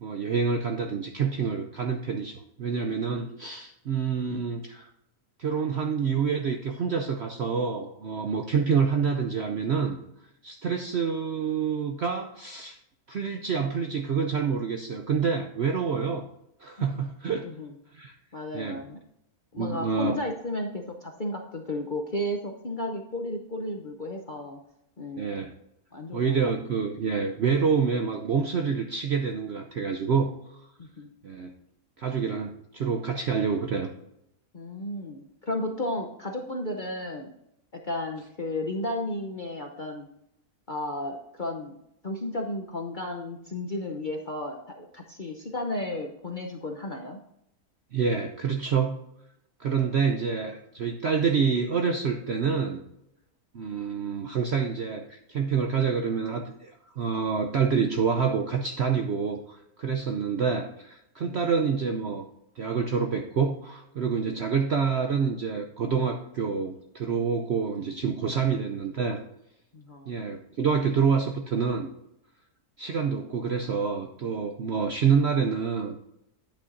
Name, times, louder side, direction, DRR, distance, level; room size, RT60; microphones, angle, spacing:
voice 1, 0.0-4.9 5.4-10.0 10.4-12.8 13.1-16.3 16.6-17.5 17.9-18.1 18.5-18.8 19.6-20.2 25.2-25.5 26.1-30.3 31.2-31.5 32.0-33.9 47.9-49.0 49.6-52.8 53.5-56.7 57.0-62.3 62.6-69.2 70.1-71.9 72.8-76.0, right 6 dB, 60° right, 4 dB, 0.7 m, -27 dB
voice 2, 17.4-17.7 18.3-19.0 19.5-24.6 25.0-25.3 25.9-26.2 30.8-31.1 34.5-37.3 37.8-40.1 40.7-41.7 42.0-47.2 61.3-61.5 69.7-70.2, left 1 dB, 45° left, 2 dB, 0.7 m, -33 dB
10.0 x 8.5 x 2.6 m, 0.80 s
omnidirectional pair, 1.8 m